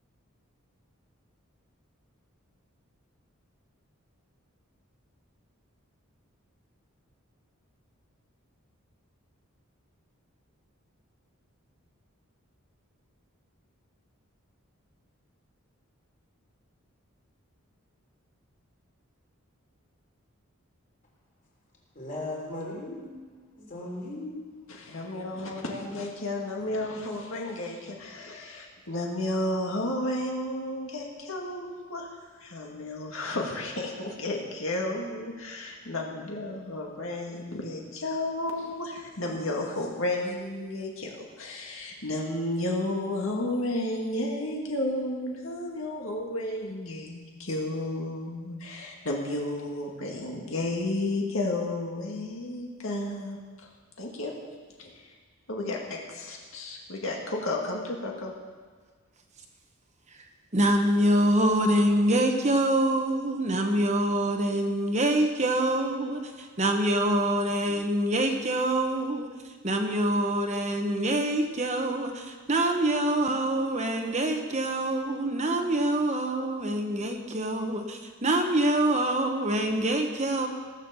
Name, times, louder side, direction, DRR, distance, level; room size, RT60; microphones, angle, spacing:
voice 1, 22.0-24.9, left 1 dB, 40° left, -3 dB, 3.7 m, -38 dB
voice 2, 24.7-32.1 32.4-53.4 54.0-54.3 54.8-54.9 55.5-58.3, left 1 dB, 70° left, -1 dB, 2.1 m, -32 dB
voice 3, 60.5-69.3 69.6-80.5, right 1 dB, 30° right, 4 dB, 1.1 m, -25 dB
17.5 x 7.4 x 6.8 m, 1.5 s
head